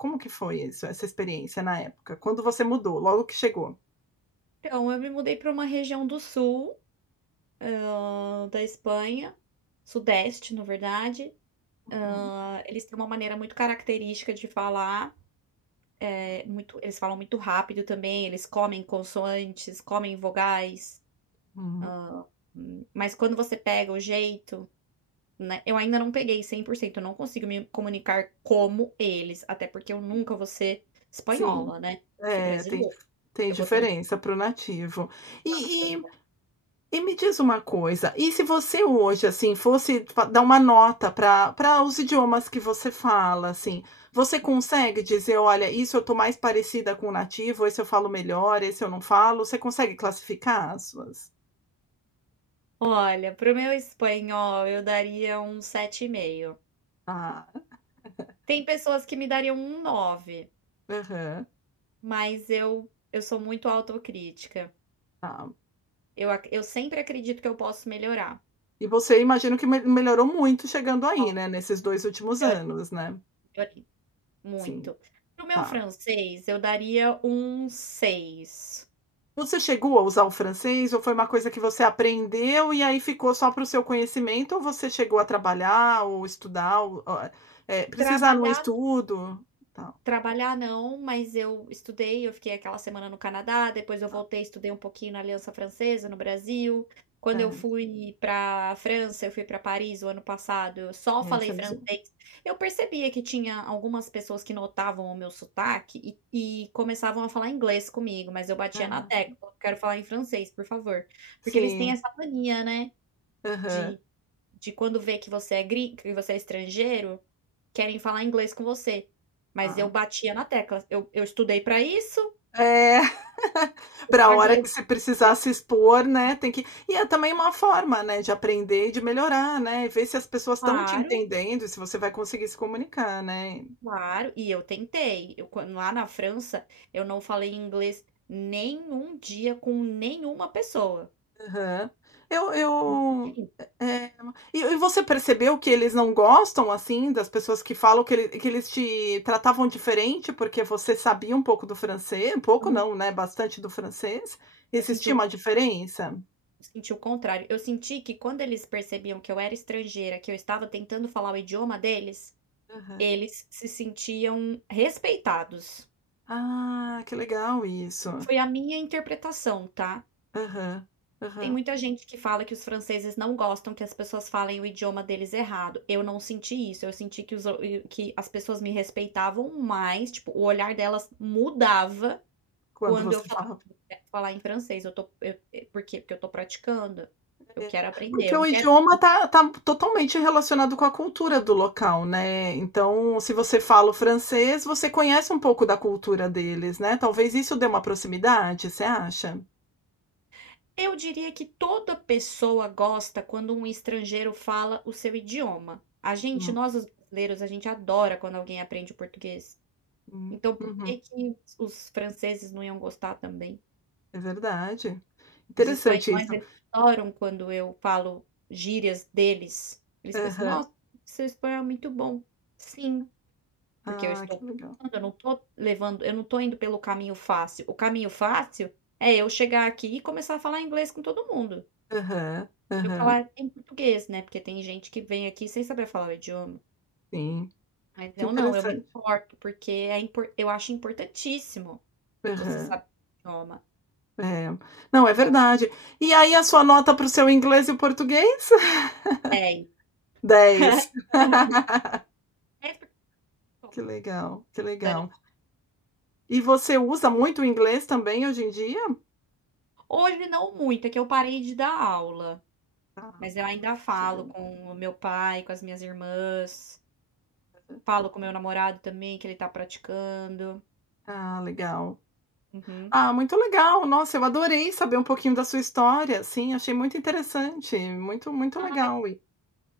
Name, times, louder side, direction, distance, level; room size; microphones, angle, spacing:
voice 1, 0.0-3.7 12.1-12.3 21.6-21.9 30.1-30.2 31.4-31.7 32.2-32.8 33.4-36.0 36.9-51.1 57.1-57.4 60.9-61.4 65.2-65.5 68.8-73.2 74.7-74.9 75.6-75.7 79.4-87.3 87.7-89.4 89.8-89.9 97.3-97.6 101.2-101.6 108.7-109.1 111.5-111.9 113.4-113.9 119.6-119.9 122.6-124.6 124.9-133.7 141.4-141.9 142.3-143.4 143.8-154.3 154.7-156.2 162.7-163.0 166.3-168.3 170.3-170.8 171.2-171.6 182.8-183.6 187.6-187.7 188.1-199.4 206.3-206.6 210.1-211.0 214.1-215.0 215.6-216.2 220.1-220.6 223.9-224.7 231.9-233.1 237.1-237.5 238.2-238.8 242.2-242.7 244.2-249.4 250.2-250.7 251.1-252.0 253.8-255.1 256.3-259.0 263.0-263.1 267.7-267.8 271.1-271.9 272.9-279.1, right 1 dB, 5° left, 0.6 m, -23 dB
voice 2, 4.6-6.7 7.6-9.3 9.9-11.3 11.9-15.1 16.0-20.9 21.8-22.2 22.5-24.7 25.4-30.8 31.3-32.0 32.4-32.9 33.5-33.9 35.5-35.9 52.8-56.5 58.5-60.5 62.0-62.9 63.1-64.7 66.2-68.4 71.2-71.3 72.4-72.6 73.6-73.7 74.4-74.9 75.4-78.8 85.2-85.3 88.0-88.6 90.1-96.8 97.2-102.0 102.2-112.9 113.6-114.0 114.6-117.2 117.7-119.0 119.5-122.3 124.3-124.7 130.6-131.2 133.8-138.0 138.3-141.1 142.9-143.0 143.4-143.5 152.6-152.8 154.8-155.2 156.7-162.2 163.0-165.8 168.2-170.0 171.4-182.2 182.9-183.5 184.1-187.1 187.6-188.6 200.3-206.9 207.1-209.5 210.3-210.6 210.9-211.3 211.6-213.6 215.6-216.4 216.7-218.2 218.5-219.7 220.0-220.7 221.1-222.2 222.6-223.1 224.0-224.4 224.8-228.7 229.0-231.6 232.8-236.6 238.0-241.8 242.4-242.8 243.2-243.6 245.2-245.4 249.3-249.6 250.5-250.8 251.1-251.4 252.6-252.8 254.8-255.0 259.9-262.4 263.2-266.8 267.9-270.6 271.6-271.7 272.5-272.9 278.6-278.8, right 7 dB, 40° right, 0.5 m, -28 dB
2.9 x 2.2 x 3.5 m
supercardioid pair, 45°, 46 cm